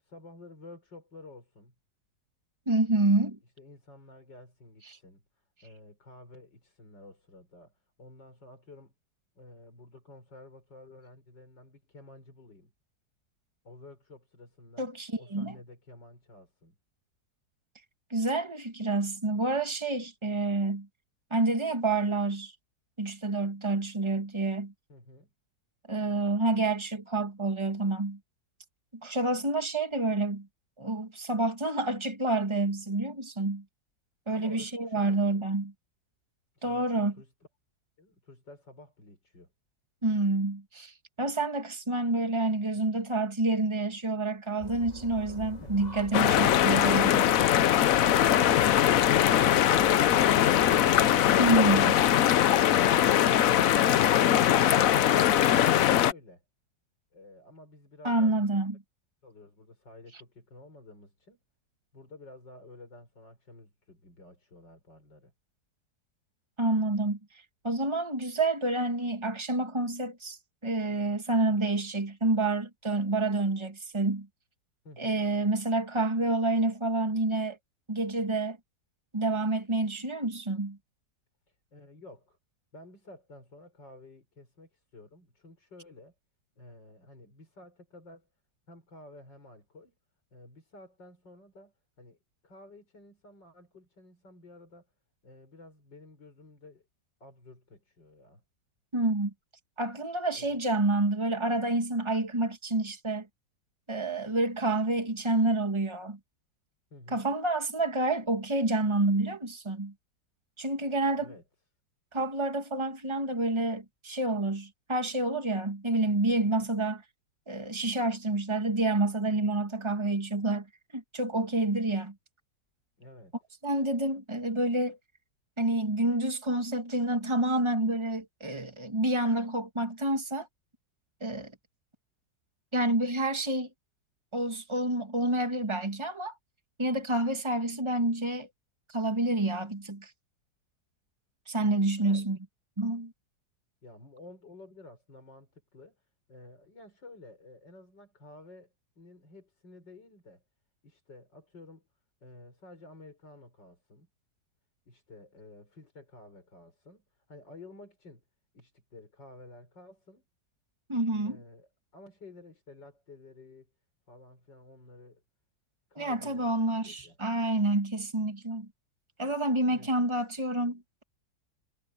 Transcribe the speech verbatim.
Sabahları workshoplar olsun. Hı hı. İşte insanlar gelsin gitsin. Ee, kahve içsinler o sırada. Ondan sonra atıyorum e, burada konservatuvar öğrencilerinden bir kemancı bulayım. O workshop sırasında Çok o iyi. sahnede keman çalsın. Güzel bir fikir aslında. Bu arada şey, e, hani dedi ya barlar üçte dörtte açılıyor diye. Hı hı. E, ha gerçi pub oluyor, tamam. Kuşadası'nda şey de böyle e, sabahtan açıklardı hepsi, biliyor musun? Ama Öyle bir orası şey vardı Kuşadası. orada. Şimdi şöyle Doğru. turistler, turistler sabah bile içiyor. Hmm. Ama sen de kısmen böyle hani gözümde tatil yerinde yaşıyor olarak kaldığın için o yüzden dikkatimi çekiyor olabilir. Hmm. Orası öyle. Ee, ama biz biraz daha Anladım. kalıyoruz. Burada sahile çok yakın olmadığımız için burada biraz daha öğleden sonra akşamüstü gibi açıyorlar barları. Anladım. O zaman güzel, böyle hani akşama konsept e, sanırım değişeceksin. Bar dön- bara döneceksin. Hı hı. E, mesela kahve olayını falan yine gecede devam etmeyi düşünüyor musun? Ee, yok. Ben bir saatten sonra kahveyi kesmek istiyorum. Çünkü şöyle e, hani bir saate kadar hem kahve hem alkol. E, bir saatten sonra da hani kahve içen insanla alkol içen insan bir arada e, biraz benim gözümde absürt kaçıyor ya. Hmm. Aklımda da şey O canlandı. Böyle arada insanı ayıkmak için işte e, böyle kahve içenler oluyor. hı hı. Kafamda aslında gayet okey canlandı, biliyor musun? Çünkü genelde Evet. publarda falan filan da böyle şey olur. Her şey olur ya. Ne bileyim, bir masada e, şişe açtırmışlar da diğer masada limonata kahve içiyorlar. Çok okeydir ya. Evet. O yüzden dedim e, böyle hani gündüz konseptinden tamamen böyle e, bir anda kopmaktansa e, yani bir her şey ol, olm- olmayabilir belki ama yine de kahve servisi bence kalabilir ya bir tık. Sen ne Evet. düşünüyorsun? bilmiyorum Ya ol- olabilir aslında mantıklı. Ee, yani şöyle e, en azından kahvenin hepsini değil de işte atıyorum e, sadece americano kalsın. İşte e, filtre kahve kalsın. Hani ayılmak için içtikleri kahveler kalsın. ama. Hı hı. Ee, ama şeyleri işte latteleri falan filan onları Ya tabii kaldırıyorlar onlar gece. aynen, kesinlikle. E zaten bir Hani mekanda atıyorum.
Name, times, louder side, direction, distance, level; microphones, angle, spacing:
voice 1, 0.0-1.7 3.6-8.9 9.3-12.7 13.6-14.9 15.2-16.8 24.9-25.3 34.3-35.4 36.5-37.3 38.0-39.5 45.4-45.8 55.2-56.4 57.1-58.4 59.2-61.4 61.9-65.3 74.8-75.2 81.5-82.4 82.7-86.1 86.6-88.3 88.7-90.0 90.3-94.9 95.2-96.9 97.2-98.4 100.3-100.6 106.9-107.3 111.0-111.4 116.4-116.7 123.0-123.3 142.0-142.2 143.8-150.4 150.8-151.9 152.2-154.1 154.9-158.2 158.5-160.2 161.2-163.7 164.1-165.2 165.9-167.2 169.7-170.0, left 2 dB, 90° left, 6.5 m, -52 dB
voice 2, 2.7-3.4 14.8-15.6 18.1-20.9 21.3-22.5 23.0-24.7 25.9-28.2 29.0-30.5 30.8-33.6 34.3-35.7 36.6-37.1 40.0-47.6 51.4-52.0 58.0-58.8 66.6-67.2 67.6-74.3 75.0-77.6 77.9-78.6 79.1-80.8 98.9-99.3 99.8-103.3 103.9-106.2 107.1-109.9 110.6-111.3 112.1-117.0 117.5-120.7 120.9-122.1 123.6-125.0 125.6-130.5 131.2-131.5 132.7-133.7 134.3-136.3 136.8-138.5 138.9-140.1 141.5-142.4 142.8-143.1 160.9-161.4 166.0-168.7 169.2-171.0, right 2 dB, 15° right, 2.3 m, -28 dB
sound 1, 44.6-52.1, left 1 dB, 20° left, 2.7 m, -44 dB
sound 2, 46.1-56.1, left 11 dB, 60° left, 1.0 m, -22 dB
omnidirectional pair, 1.9 m